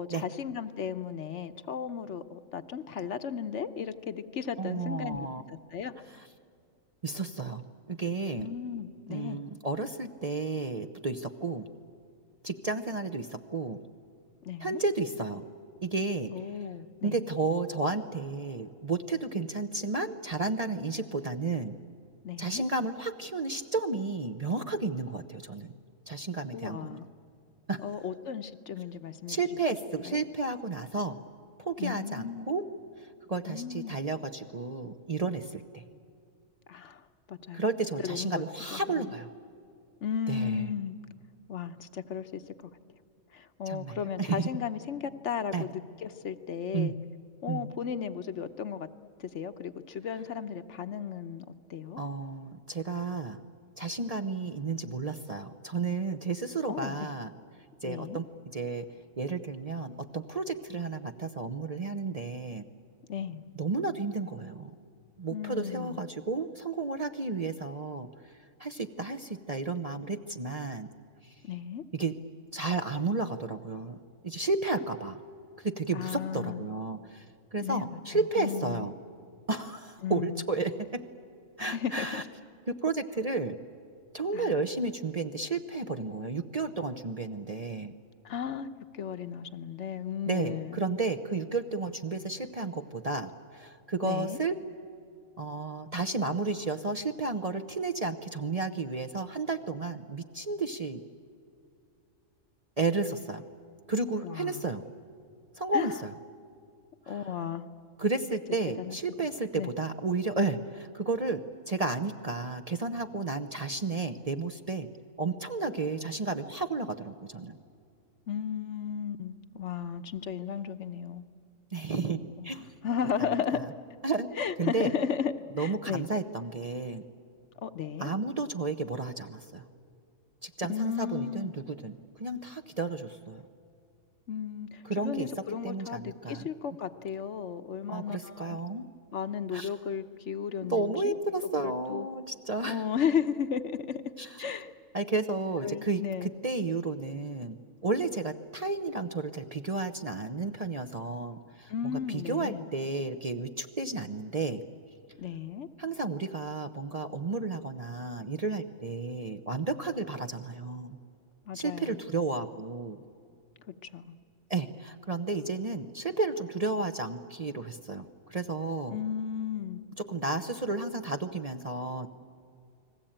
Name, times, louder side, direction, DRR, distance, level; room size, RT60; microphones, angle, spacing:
voice 1, 0.0-5.9 8.4-9.4 14.4-14.8 16.3-17.1 22.2-22.7 26.5-27.1 27.8-29.4 30.0-30.2 31.8-32.5 33.4-34.0 36.7-37.0 37.3-37.6 38.0-38.4 38.7-39.0 40.0-41.0 41.5-42.7 43.3-46.9 47.4-48.9 49.2-52.0 56.7-57.1 57.8-58.2 63.1-63.5 65.3-66.0 71.4-71.8 75.9-76.6 77.6-78.9 80.0-80.4 81.6-82.2 84.3-84.5 88.2-88.7 88.9-90.8 94.0-94.4 104.2-104.6 105.7-106.0 107.1-107.7 108.8-109.0 109.6-109.7 118.3-121.2 122.4-122.5 122.8-123.6 124.4-126.0 127.6-128.1 130.7-131.5 134.3-138.6 139.1-141.1 141.6-142.1 142.7-144.0 144.4-144.7 145.6-146.3 151.7-152.6 155.2-155.7 161.5-162.0 163.7-164.2 168.9-169.8, left 7 dB, 65° left, 10 dB, 1.1 m, -35 dB
voice 2, 4.6-5.4 7.0-7.6 7.9-8.5 9.1-11.7 12.4-13.8 14.6-15.5 15.8-16.7 17.0-21.8 22.4-25.7 26.1-27.0 27.7-27.8 29.3-31.2 31.6-32.6 33.0-35.8 37.5-39.3 40.3-40.6 43.7-44.5 45.5-45.7 46.7-46.9 47.5-47.6 52.0-53.4 53.8-57.3 57.8-58.3 58.5-58.9 59.2-62.6 63.6-64.7 65.2-68.1 68.6-70.9 71.2-71.3 71.9-72.1 72.5-74.0 74.2-75.2 75.6-77.2 77.5-78.9 79.5-81.0 81.6-82.2 82.7-83.6 84.1-87.9 90.3-94.6 95.4-101.0 102.8-103.4 103.9-104.9 105.5-106.1 107.1-107.4 108.0-114.9 115.2-117.6 121.7-122.2 122.4-122.7 123.2-123.7 124.0-124.3 124.6-124.9 125.6-127.0 128.0-129.7 130.4-133.4 134.8-135.3 135.6-136.5 137.9-138.9 139.5-139.7 140.6-142.8 144.2-144.5 144.9-154.6 155.8-161.0 161.5-163.0 164.5-169.0 170.0-172.1, right 3 dB, 35° right, 8 dB, 0.7 m, -32 dB
30.0 x 20.5 x 8.9 m, 2.4 s
omnidirectional pair, 1.4 m